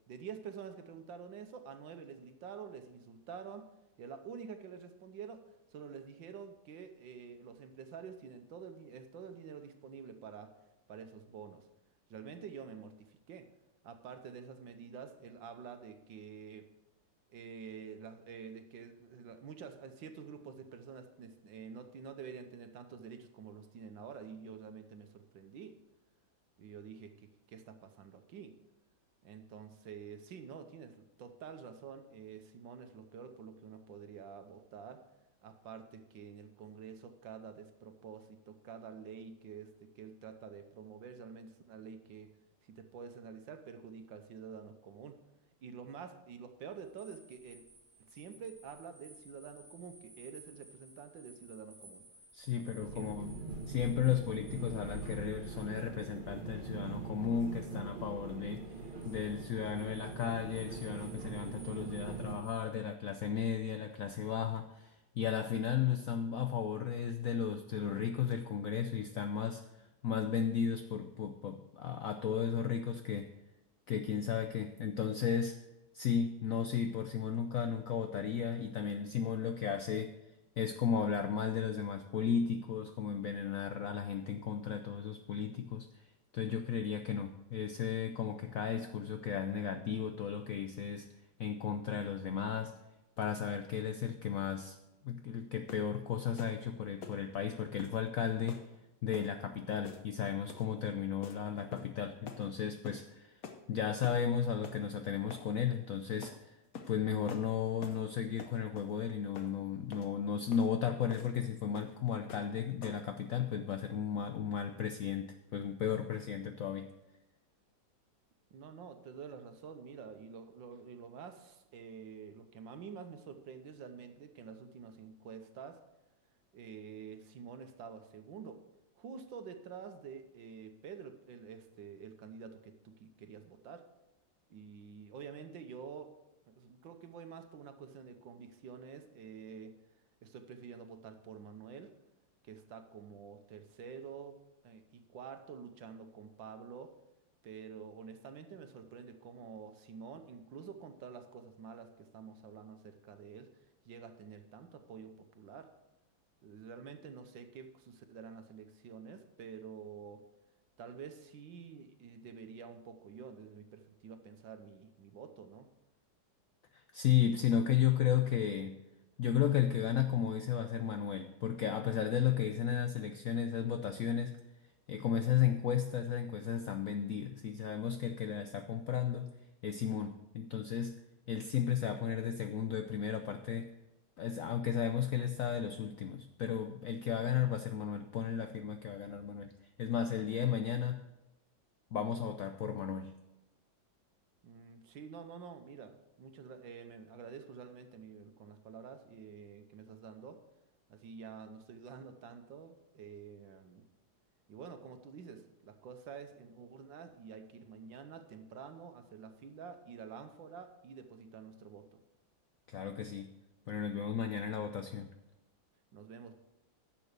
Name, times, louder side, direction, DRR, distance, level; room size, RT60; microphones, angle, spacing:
voice 1, 0.1-3.7 4.0-5.4 5.7-10.5 10.9-11.7 12.1-13.5 13.8-16.7 17.3-25.7 26.6-27.1 27.5-28.5 29.2-35.0 35.4-42.3 42.6-45.2 45.6-47.6 48.1-52.0 52.5-53.1 118.5-125.8 126.5-128.6 129.0-133.9 134.5-136.1 136.5-139.8 140.2-141.9 142.4-144.4 144.6-146.9 147.4-153.5 153.8-155.7 156.4-160.2 160.8-165.7 194.4-200.4 200.9-203.9 204.5-211.9 215.9-216.4, right 6 dB, 75° right, 8 dB, 1.6 m, -48 dB
sound 1, 46.8-56.1 58.6-62.6, right 1 dB, 15° left, 3.4 m, -59 dB
voice 2, 52.3-53.4 53.7-58.7 59.0-69.6 70.0-73.3 73.9-75.6 75.9-80.2 80.6-86.0 86.3-91.1 91.4-92.7 93.2-94.8 95.0-98.7 99.0-103.4 103.7-106.6 106.9-116.9 166.7-168.8 169.2-174.4 174.9-179.3 179.6-181.0 181.3-183.7 184.2-189.5 189.8-191.0 191.9-193.2 212.7-213.3 213.7-215.1, left 8 dB, 75° left, 7 dB, 0.7 m, -34 dB
sound 2, 52.8-62.4, right 4 dB, 30° right, 1.3 m, -42 dB
sound 3, 95.7-95.9 96.4-96.6 97.0-97.2 97.8-98.0 98.5-98.7 99.1-99.3 99.8-100.1 100.5-100.7 101.2-101.4 101.7-102.0 102.3-102.4 102.8-103.0 103.4-103.6 104.0-104.2 104.6-104.8 105.3-105.5 106.2-106.4 106.7-106.9 107.3-107.5 107.8-108.0 108.4-108.9 109.3-109.5 109.9-110.1 110.5-110.7 111.1-111.3 111.7-112.0 112.3-112.5 112.8-113.1, left 6 dB, 55° left, 1.2 m, -47 dB
10.5 x 6.9 x 6.6 m, 0.97 s
omnidirectional pair, 2.1 m